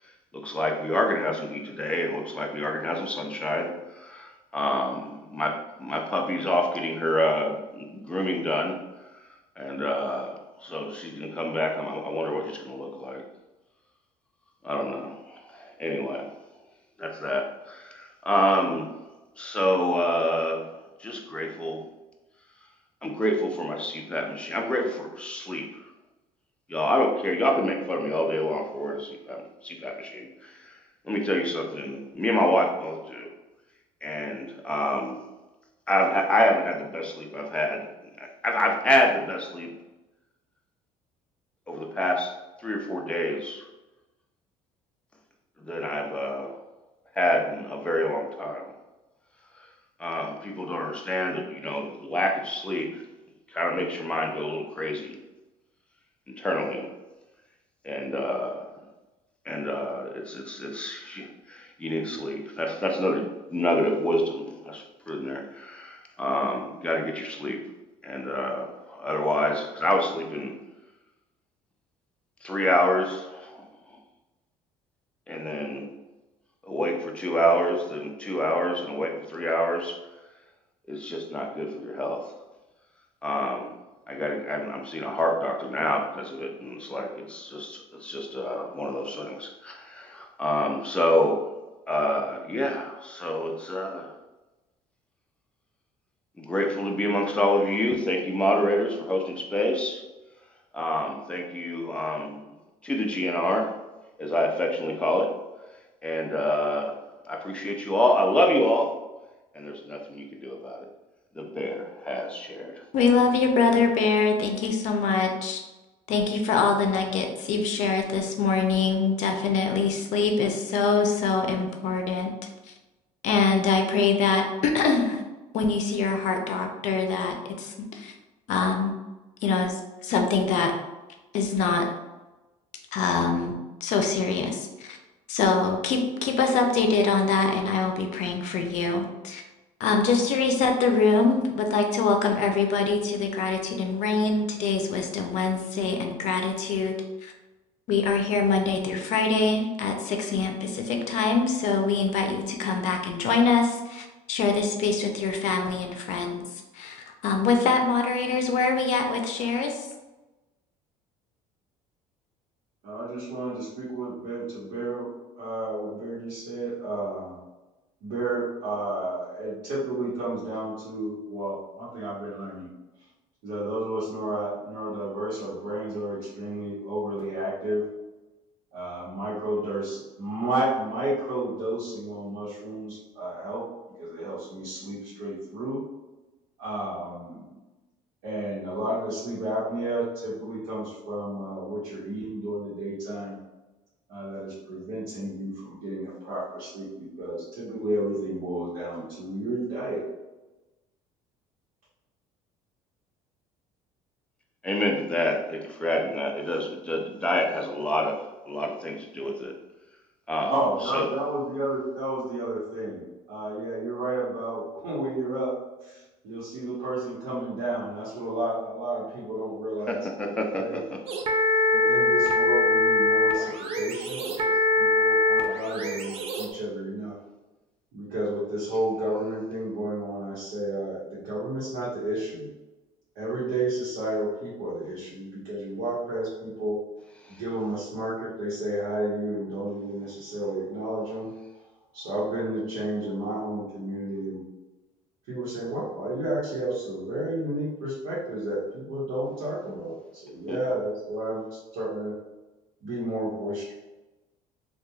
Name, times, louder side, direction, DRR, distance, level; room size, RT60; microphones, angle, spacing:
voice 1, 0.3-8.8 9.6-13.2 14.6-16.3 17.0-18.9 19.4-20.7 21.0-21.8 23.0-25.8 26.7-30.8 31.0-33.3 34.0-35.2 35.9-37.9 38.2-39.7 41.7-42.3 42.6-43.7 45.6-46.5 47.2-48.7 50.0-53.0 53.5-55.2 56.3-56.9 57.8-58.7 59.5-67.6 68.0-70.5 72.4-74.0 75.3-75.9 76.7-80.0 80.9-82.2 83.2-83.7 84.1-91.4 91.9-94.1 96.4-100.0 100.7-102.4 102.8-103.7 104.2-105.3 106.0-107.0 107.3-108.9 109.5-110.9 111.3-112.8 204.6-208.2 208.5-209.5 210.3-210.6 210.9-211.1 219.9-220.6 237.3-237.4 250.5-250.6, left 1 dB, 10° left, 1 dB, 0.4 m, -27 dB
voice 2, 112.9-115.6 116.1-122.3 122.7-122.8 123.2-125.2 125.5-128.1 128.5-128.9 129.4-130.7 131.3-131.9 132.9-135.0 135.3-139.4 139.8-147.3 147.9-156.4 156.7-159.9, left 4 dB, 65° left, 4 dB, 0.5 m, -24 dB
voice 3, 162.8-165.1 165.4-167.4 168.0-172.7 173.4-177.8 178.7-183.7 184.0-185.8 186.6-187.5 188.2-193.4 194.1-200.0 210.5-215.5 215.8-220.8 221.7-227.2 227.9-232.5 233.1-236.8 237.3-241.3 241.9-244.4 245.3-251.4 251.7-252.1 252.8-253.7, right 1 dB, 85° right, -9 dB, 1.0 m, -31 dB
sound 1, 221.1-226.5, left 3 dB, 50° right, 0.4 m, -23 dB
2.9 x 2.3 x 2.3 m, 1.1 s
cardioid pair, 100°, 13 cm